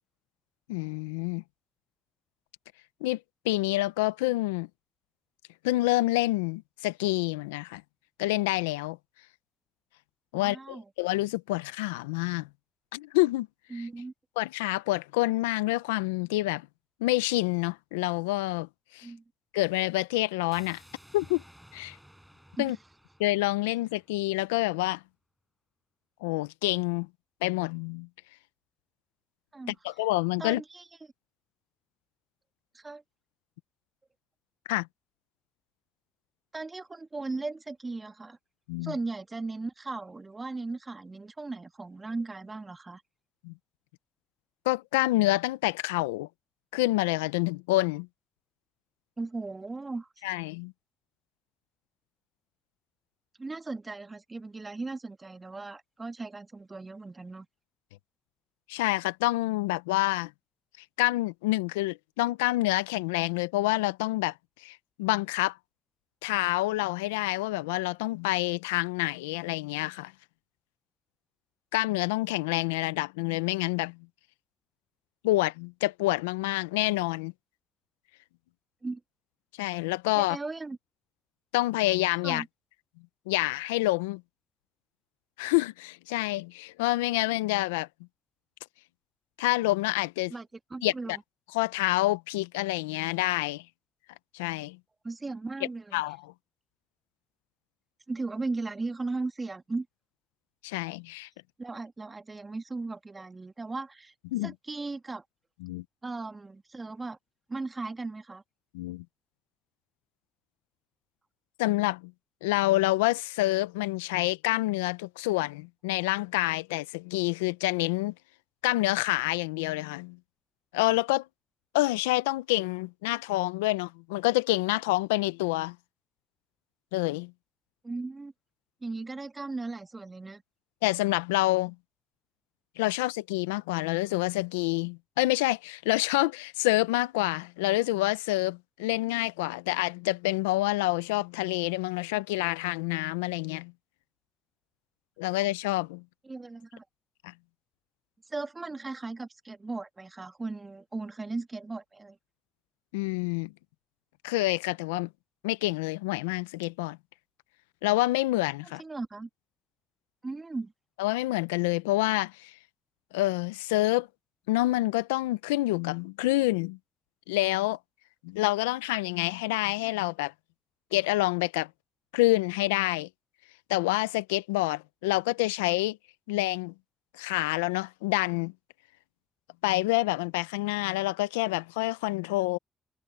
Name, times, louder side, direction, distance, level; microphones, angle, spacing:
voice 1, 0.7-1.4 3.0-3.2 3.4-4.7 5.6-7.8 8.2-9.0 10.3-12.5 12.9-13.5 14.4-16.7 17.0-18.7 18.9-19.1 19.5-20.8 21.1-21.4 21.7-22.0 22.6-22.8 23.2-25.0 26.2-27.1 27.4-28.1 29.7-30.6 34.7-34.9 38.7-38.9 43.4-43.5 44.7-46.3 46.7-48.1 50.2-50.7 58.7-60.3 61.0-64.3 64.6-65.6 66.2-70.1 71.7-74.0 75.2-77.3 79.6-80.4 81.5-82.4 83.3-84.2 85.4-87.9 89.4-90.3 90.8-91.2 91.5-93.6 94.3-94.8 95.9-96.2 100.6-101.3 104.3-104.5 105.6-105.8 108.7-109.0 111.6-112.1 112.4-118.1 118.6-120.2 120.7-121.2 121.7-125.8 126.9-127.3 130.8-131.7 132.8-143.7 145.2-146.0 147.2-147.3 152.9-153.5 154.2-155.1 155.4-157.0 157.8-158.8 161.0-162.5 163.1-164.1 164.5-166.8 167.3-167.8 168.2-170.3 170.9-171.7 172.1-173.1 173.7-176.0 176.3-176.7 177.2-178.5 179.6-182.6, left 19 dB, 90° left, 0.8 m, -27 dB
voice 2, 10.3-10.9 13.7-14.1 19.0-19.2 22.6-22.8 29.5-29.8 30.4-30.8 32.7-33.0 36.5-38.4 38.8-43.0 49.2-50.1 53.4-57.5 78.8-79.0 80.1-80.8 82.2-82.5 90.3-91.2 95.0-96.0 98.1-99.9 101.6-104.1 104.4-105.2 106.0-107.2 107.5-108.4 127.8-128.3 128.8-130.4 146.2-146.8 148.3-152.2 158.8-159.3 160.2-160.7, right 3 dB, 30° right, 2.7 m, -37 dB
sound 1, 20.5-24.6, equal, 5° right, 8.0 m, -56 dB
hypercardioid pair, 40°, 0 cm